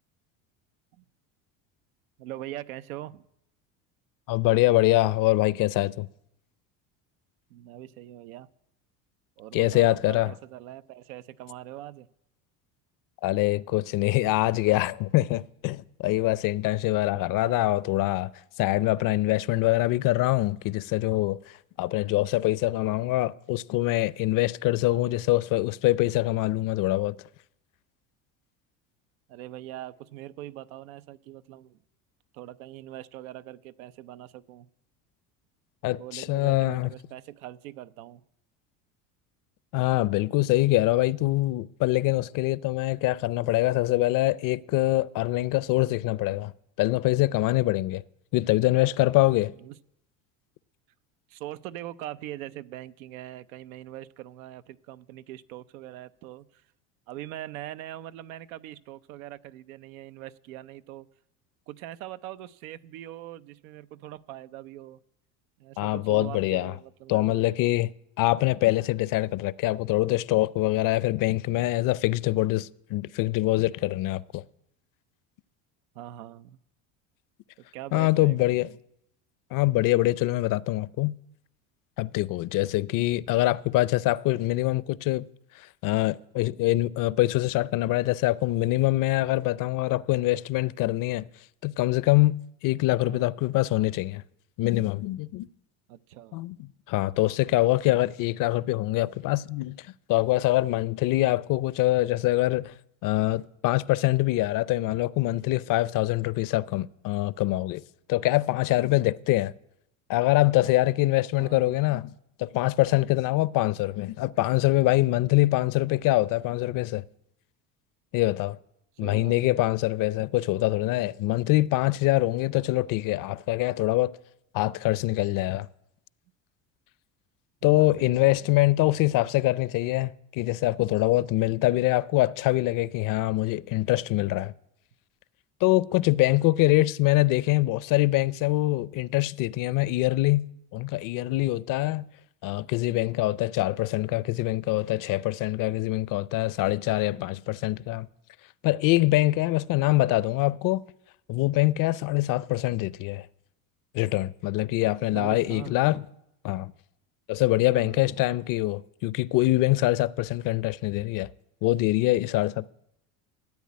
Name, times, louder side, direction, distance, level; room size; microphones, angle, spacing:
voice 1, 2.2-3.3 7.5-8.5 9.4-12.1 17.4-17.8 24.8-25.0 29.3-31.8 32.3-34.7 36.0-38.2 41.3-41.4 49.6-49.8 51.3-56.6 57.1-61.1 61.7-65.0 65.6-67.7 75.9-76.6 77.7-78.8 92.9-93.3 95.9-96.4 111.3-111.8 119.0-119.5 127.6-128.5 142.6-143.0 155.1-155.7 157.7-158.2, right 14 dB, 90° right, 0.7 m, -42 dB
voice 2, 4.3-6.1 9.5-10.3 13.2-18.3 18.6-21.4 21.8-27.2 35.8-36.9 39.7-46.5 46.8-48.0 48.3-49.5 65.8-66.7 67.1-67.9 68.2-74.4 77.9-78.7 79.5-81.2 82.0-85.3 85.6-91.3 91.6-94.2 94.6-95.5 96.3-102.7 103.0-107.8 108.1-109.5 110.1-112.1 112.4-117.0 118.1-118.6 119.0-124.1 124.5-125.7 127.6-134.5 135.6-140.5 140.7-142.0 142.4-148.1 148.6-150.8 151.3-153.3 153.9-156.0 156.4-156.7 157.3-161.3 161.6-162.7, left 17 dB, 55° left, 0.6 m, -24 dB
14.0 x 8.5 x 9.6 m
supercardioid pair, 105°, 41 cm